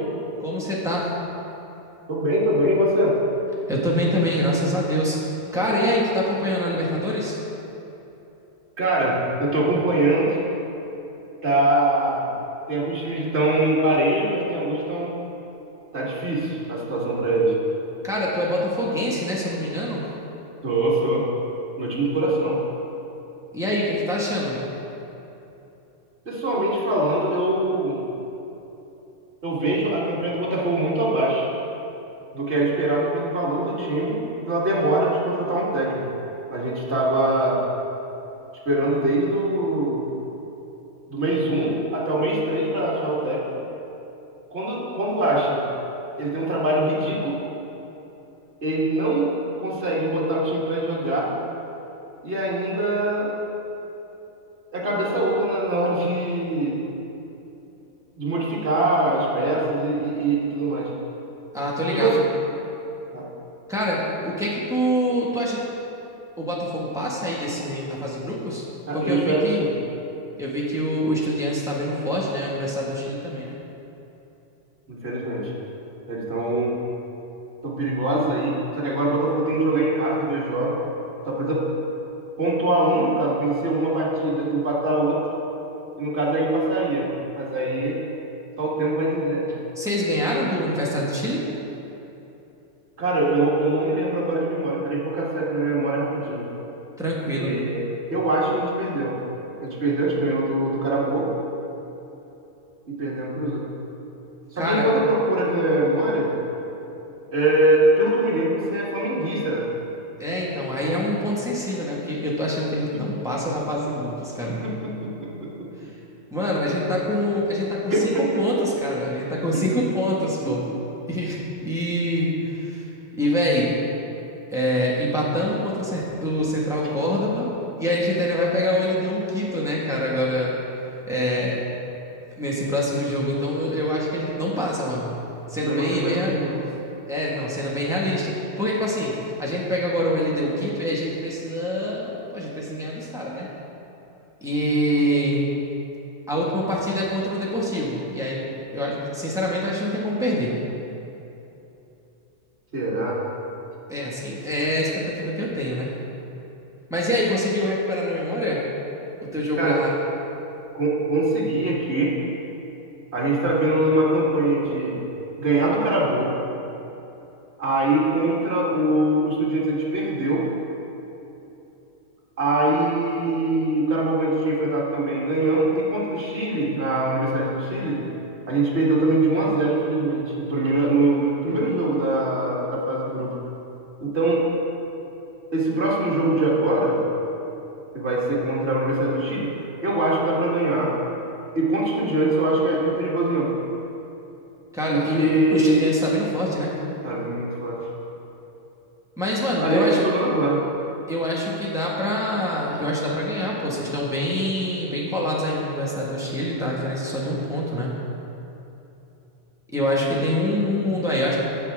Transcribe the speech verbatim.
Como você tá? Tô bem, tô bem, você? Eu tô bem também, graças a Deus. Cara, e aí, tu tá acompanhando a Libertadores? Cara, eu tô acompanhando, tá. Tem alguns times que estão parelhos, mas tem alguns que estão. Tá difícil a situação pra eles. Cara, tu é botafoguense, né, se eu não me engano? Tô, sou. Meu time de coração. E aí, o que que tá achando? Pessoalmente falando, eu, eu vejo a campanha do Botafogo muito abaixo do que era esperado pelo valor do time e pela demora de contratar um técnico. A gente estava esperando desde o do mês um até o mês três para achar o técnico. Quando, quando acha ele tem um trabalho ridículo, ele não consegue botar o time para jogar e ainda é cabeça oca na hora de, de modificar as peças e, e, e tudo mais. Ah, tô ligado. Cara, o que que tu, tu acha que o Botafogo passa aí desse, na fase de grupos? Porque eu vi que, eu vi que o Estudiantes está vindo forte, né? O Universidade do Chile também, né? Infelizmente. Eles estão perigosos aí. Só que agora o Botafogo tem que jogar em casa, dois jogos. Só precisa pontuar um, cara, vencer uma partida, empatar outra. E no caso aí passaria. Mas aí só o tempo vai dizer. Vocês ganharam do Universidade do Chile? Cara, eu, eu não me lembro agora de memória. Peraí, pouca certa na minha memória rapidinho. Tranquilo. Eu acho que a gente perdeu. A gente perdeu, a gente ganhou do, do Carabobo. E perdemos do Cruzeiro. Só que quando eu procuro aqui na memória, é, pelo que eu me lembro, você é flamenguista. É, então, aí é um ponto sensível, né? Porque eu tô achando que ele não passa na fase de grupos, cara. Mano, a gente tá com. A gente tá com cinco pontos, cara. A gente tá com cinco pontos, pô. E. E, velho, é, empatando contra o Central Córdoba. E a gente ainda vai pegar o L D um Quito, né, cara? Agora. É, nesse próximo jogo. Então eu, eu acho que a gente não passa, mano. Sendo bem. bem é, não, sendo bem realista. Porque, tipo assim, a gente pega agora o L D um Quito e a gente precisa. A gente precisa ganhar dos caras, né? E. A última partida é contra o Deportivo. E aí, eu sinceramente acho que não tem como perder. Será? É, assim, é a expectativa que eu tenho, né? Mas e aí, conseguiu recuperar na memória o teu jogo lá? Consegui aqui. A gente tá vendo uma campanha de ganhar do Carabobo. Aí contra o Estudiantes a gente perdeu. Aí o Carabobo a gente tinha enfrentado também ganhando. E contra o Chile, na Universidade do Chile, a gente perdeu também de um a zero no primeiro, no primeiro jogo da, da fase do grupo. Então, esse próximo jogo de agora, que vai ser contra a Universidade do Chile, eu acho que dá pra ganhar. E contra os Estudiantes eu acho que é muito perigoso não. Cara, e o Estudiantes tá bem forte, né? Tá muito forte. Mas, mano, aí eu acho... Eu acho que dá pra. Eu acho que dá pra ganhar, pô. Vocês estão bem, bem colados aí na Universidade do Chile, tá? A diferença só de um ponto, né? E eu acho que tem um mundo aí. Eu acho que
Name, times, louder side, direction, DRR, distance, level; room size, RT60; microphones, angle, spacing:
voice 1, 0.4-1.1 3.7-7.4 18.0-20.0 23.5-24.6 61.5-62.1 63.7-65.6 66.4-68.6 68.9-69.6 70.4-73.6 89.8-91.4 97.0-97.5 104.6-104.9 110.2-114.6 116.3-120.6 121.1-122.8 123.2-123.7 124.5-127.5 127.8-130.6 131.1-131.6 132.4-135.2 135.5-136.4 137.1-143.5 144.4-145.4 146.3-148.4 148.7-150.6 153.9-155.9 156.9-158.6 159.2-159.9 194.7-196.7 199.2-200.0 201.1-207.9 209.7-211.4, equal, 5° right, -6 dB, 1.6 m, -25 dB
voice 2, 2.1-3.2 8.8-10.4 11.4-12.2 12.7-15.1 15.9-17.5 20.6-21.2 21.8-22.6 26.3-28.0 29.4-31.5 32.3-36.1 36.5-37.6 38.7-40.1 41.1-43.4 44.5-45.6 46.2-47.4 48.6-49.3 49.6-51.3 52.2-53.3 54.7-56.8 58.2-60.9 61.9-62.2 63.1-63.3 68.9-69.7 74.9-75.5 76.1-76.7 77.6-80.8 81.3-81.7 82.4-85.2 85.9-87.1 87.3-88.0 88.6-89.5 93.0-96.5 97.4-97.8 98.1-99.2 99.6-101.3 102.9-103.6 104.5-106.3 107.3-109.7 114.5-115.7 117.9-118.3 119.5-119.6 120.2-120.3 120.7-120.8 135.6-136.7 152.7-153.2 159.6-159.8 160.7-162.1 163.1-165.0 165.4-166.3 167.6-170.4 172.4-178.0 178.5-183.3 184.0-184.5 185.5-187.0 187.9-189.5 189.8-190.9 191.6-193.5 194.9-195.9 197.0-197.8 199.6-200.6, right 2 dB, 60° right, -5 dB, 2.1 m, -23 dB
15.0 x 5.7 x 3.6 m, 2.9 s
omnidirectional pair, 1.3 m